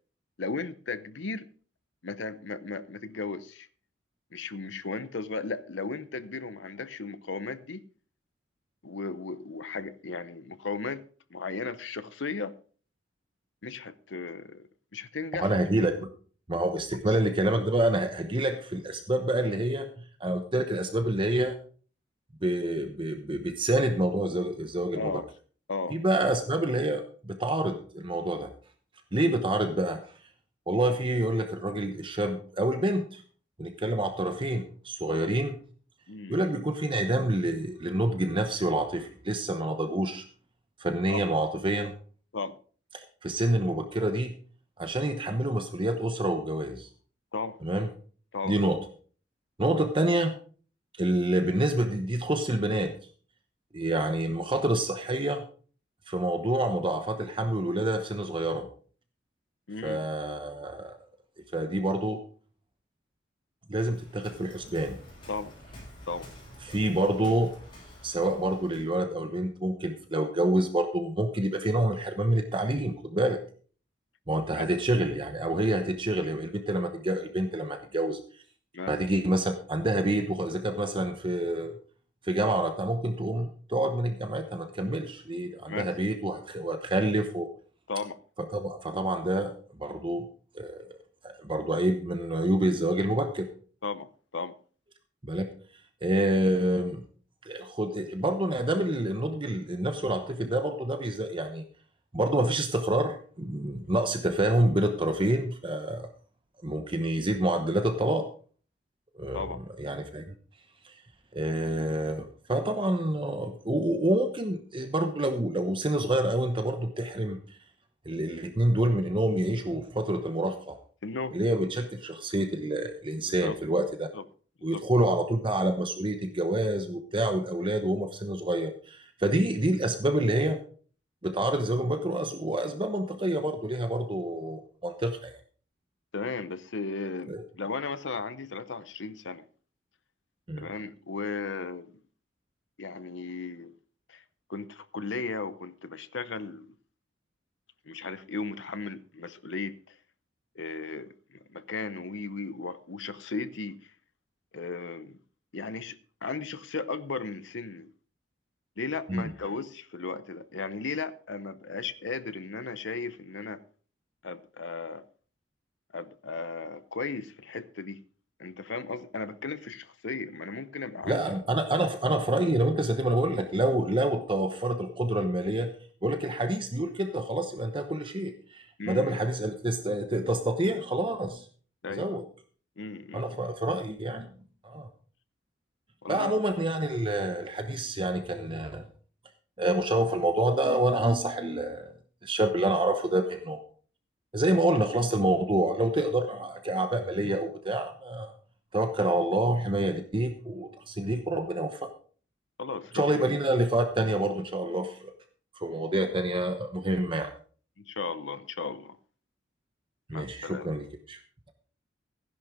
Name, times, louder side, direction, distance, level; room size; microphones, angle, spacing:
voice 1, 0.4-1.5 2.0-3.7 4.3-7.8 8.8-11.0 11.3-12.5 13.6-15.6 17.1-17.2 25.0-25.3 25.7-26.0 35.1-35.3 36.1-36.4 41.1-41.2 42.3-42.6 47.3-47.6 48.3-48.6 59.7-60.0 65.3-65.5 66.1-66.3 74.6-74.7 78.7-78.9 85.7-85.9 87.9-88.2 93.8-94.6 109.3-109.6 121.0-121.4 123.2-123.6 124.1-124.2 124.7-124.8 136.1-139.4 140.6-142.0 142.8-143.8 144.1-144.2 144.5-146.7 147.9-150.0 150.5-153.8 154.5-155.2 155.5-157.9 158.8-163.6 164.2-165.0 165.9-168.0 168.4-171.2 178.8-179.1 181.8-182.2 182.8-183.4 186.0-186.3 202.6-203.3 207.8-209.0 210.1-210.7, left 4 dB, 85° left, 0.8 m, -36 dB
voice 2, 15.4-15.9 16.5-19.9 20.2-21.5 22.4-25.1 25.9-28.5 29.1-30.0 30.7-33.2 33.6-35.6 36.3-40.3 40.8-41.9 42.9-44.4 44.8-46.9 47.6-47.9 48.5-48.8 49.6-50.3 51.0-52.9 53.7-55.4 56.1-58.7 59.8-61.0 61.5-62.2 63.7-65.0 66.6-67.5 68.0-73.4 74.3-78.2 78.9-81.7 82.2-87.5 88.5-89.5 89.8-90.3 90.5-90.9 91.2-93.5 95.2-95.5 96.0-97.0 97.4-101.6 102.1-106.1 106.6-108.3 109.1-109.4 109.8-110.3 110.8-110.9 111.3-117.4 118.1-120.8 121.3-124.1 124.6-130.6 131.2-135.4 137.3-137.4 140.5-140.7 159.1-159.2 171.0-175.7 176.0-181.4 181.9-182.2 183.1-184.3 184.6-184.9 186.1-188.8 189.6-191.9 192.2-193.6 194.3-198.3 198.7-201.9 202.9-205.1 205.5-207.3 210.1-211.2, right 1 dB, 25° right, 1.0 m, -27 dB
Waves surf, 63.7-69.0, equal, 25° left, 7.2 m, -49 dB
15.0 x 10.5 x 3.7 m
head